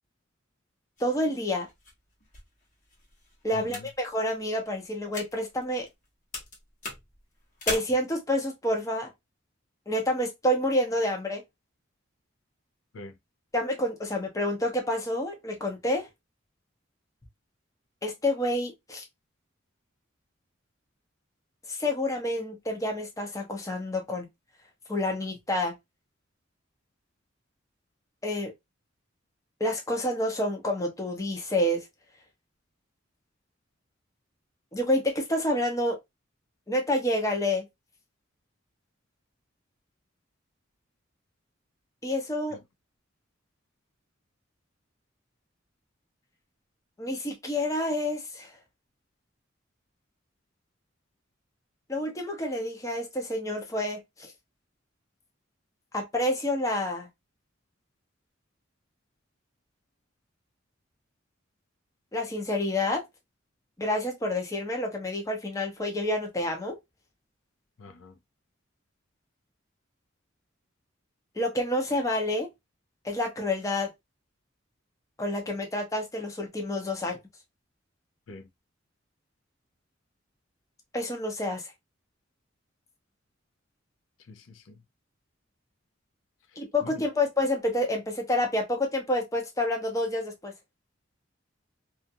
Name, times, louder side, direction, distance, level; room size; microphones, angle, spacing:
sound 1, 1.0-6.1 6.3-7.8, left 3 dB, 40° left, 1.0 m, -40 dB
voice 1, 1.0-1.7 3.4-5.9 7.7-9.1 9.9-11.4 13.5-16.1 18.0-19.0 21.7-24.3 24.9-25.8 28.2-28.5 29.6-31.8 34.7-36.0 36.7-37.7 42.0-42.6 47.0-48.5 51.9-54.3 55.9-57.1 62.1-63.0 63.8-66.8 71.4-72.5 73.0-73.9 75.2-77.2 80.9-81.7 86.6-90.5, left 1 dB, 15° left, 0.7 m, -28 dB
voice 2, 3.5-3.9 12.9-13.2 42.5-42.6 67.8-68.2 78.3-78.5 84.3-84.8 86.5-87.0, left 2 dB, 80° left, 0.5 m, -45 dB
2.4 x 2.4 x 2.5 m
head